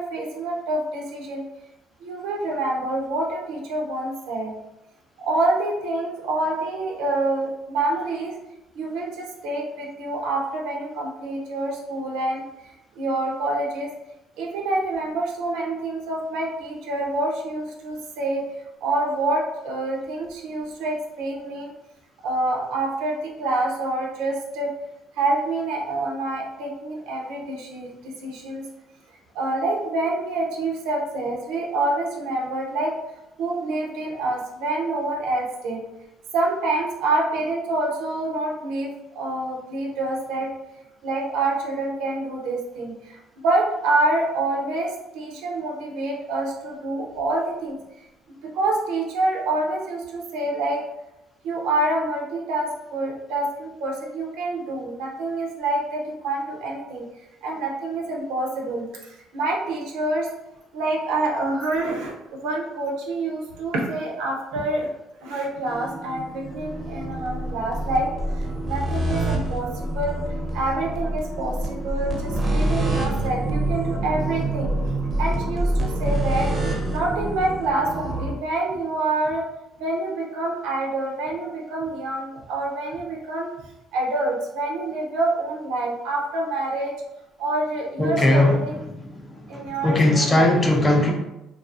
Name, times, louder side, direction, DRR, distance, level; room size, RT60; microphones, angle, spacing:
voice 1, 0.0-1.4 2.0-4.5 5.2-8.4 8.7-12.4 13.0-13.9 14.4-18.4 18.8-21.7 22.2-24.7 25.2-28.6 29.3-32.9 33.4-35.8 36.3-40.5 41.0-47.8 48.4-50.8 51.4-57.1 57.4-60.3 60.7-64.9 65.2-68.1 68.6-70.2 70.5-74.7 75.2-76.5 76.9-79.4 79.8-83.5 83.9-86.9 87.4-88.9 89.5-90.5, right 2 dB, 80° right, 0 dB, 0.5 m, -27 dB
sound 1, 65.7-78.3, right 1 dB, 30° right, 0.6 m, -26 dB
voice 2, 88.0-88.5 89.8-91.1, left 1 dB, 20° left, 1 dB, 0.5 m, -18 dB
2.3 x 2.3 x 2.4 m, 0.92 s
supercardioid pair, 80°, 0 cm